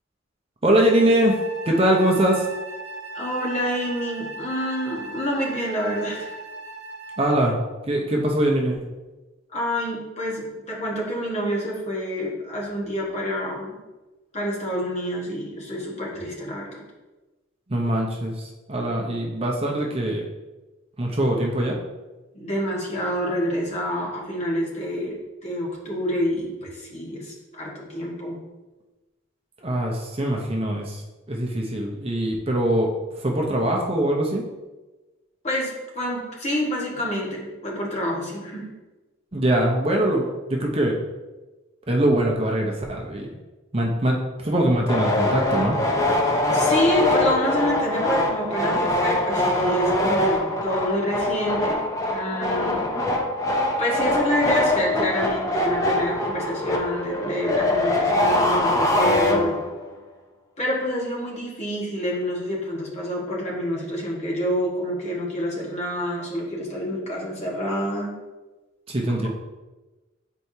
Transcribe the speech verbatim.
Hola Janine, ¿qué tal? ¿Cómo estás? Hola, Amy. Mm, no muy bien, la verdad. Hala, ¿qué, qué pasó Janine? Ay, pues te cuento que mi novio se fue hace un día para, para Estados Unidos y estoy súper triste, la verdad. No manches, hala, ¿y va a estar de que mucho tiempo ya? Demasiado, regresa a finales de, de octubre y pues sí, es harto tiempo. Ah, sí me imagino, es, es difícil. Y, pero, ¿fue por trabajo o algo así? Pues fue- sí, básicamente, fue por trabajo, sí. Ya, bueno, lo- yo creo que es lo bueno que va a regresar y man- man- supongo que mantiene el contacto, ¿no? Sí, pues lo vamos a mantener porque como apenas se fue, pues sí, es como todo muy reciente. Mm, Pues sí, esa es la gracia, claramente, mantener la conversación, de, la comunicación, pero, pero pues ha sido muy difícil, Emi, no sé si de pronto has pasado por la misma situación que yo, como que no quiero hacer nada, solo quiero estar en mi casa encerrada. Sí, te entiendo.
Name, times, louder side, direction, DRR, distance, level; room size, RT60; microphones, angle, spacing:
voice 1, 0.6-1.4 1.7-2.5 7.2-7.6 7.9-8.9 17.7-20.2 21.0-21.8 29.6-31.0 31.3-32.9 33.2-34.4 39.3-41.0 41.9-43.3 43.7-45.8 68.9-69.3, right 1 dB, 30° right, 0 dB, 0.7 m, -22 dB
Wind instrument woodwind instrument, 0.9-7.6, right 2 dB, 75° right, 0.8 m, -37 dB
voice 2, 3.1-6.4 9.5-13.7 14.3-16.8 22.3-28.4 35.4-38.7 46.5-51.8 52.1-52.9 53.8-59.6 60.6-68.1 69.1-69.3, equal, 35° left, -4 dB, 1.4 m, -27 dB
sound 1, 44.9-59.9, left 1 dB, 15° left, 0.6 m, -23 dB
8.1 x 4.5 x 2.8 m, 1.2 s
head